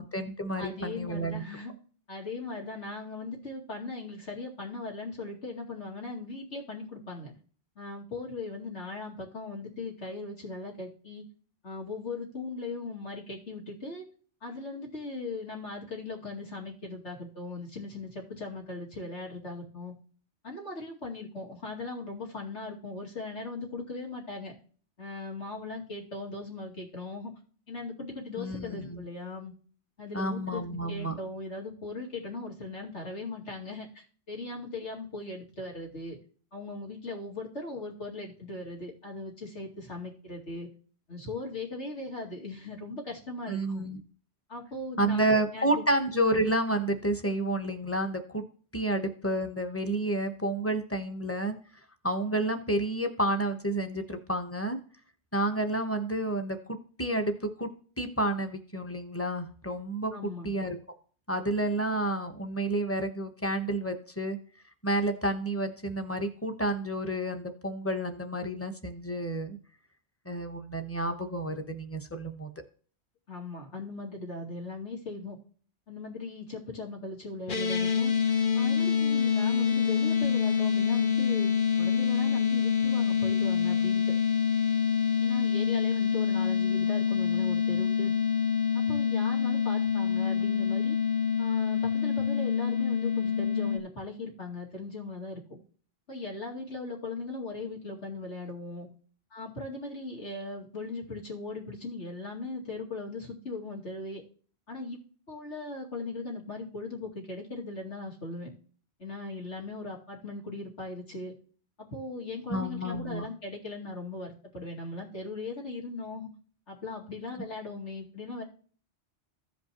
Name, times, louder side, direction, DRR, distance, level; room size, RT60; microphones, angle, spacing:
voice 1, 0.0-1.4 28.4-29.0 30.1-31.1 43.5-44.0 45.0-48.4 48.7-51.5 52.0-54.8 55.3-57.7 58.0-60.8 61.3-64.4 64.8-69.6 70.2-72.5 112.5-113.3, right 1 dB, 15° left, 6 dB, 0.9 m, -30 dB
voice 2, 0.5-1.7 2.1-7.3 7.8-11.2 11.6-14.1 14.4-19.9 20.4-24.5 25.0-27.3 27.7-29.5 30.0-36.2 36.5-40.7 41.1-43.8 44.5-45.8 60.1-60.5 73.3-75.4 75.9-78.1 78.5-84.1 85.2-88.1 88.7-91.0 91.4-95.6 96.1-98.9 99.3-104.2 104.7-105.0 105.3-108.5 109.0-111.3 111.8-116.3 116.7-118.4, left 3 dB, 80° left, -1 dB, 2.7 m, -39 dB
sound 1, 77.5-93.8, left 7 dB, 50° left, 0.9 m, -26 dB
15.0 x 5.3 x 3.0 m, 0.43 s
omnidirectional pair, 1.2 m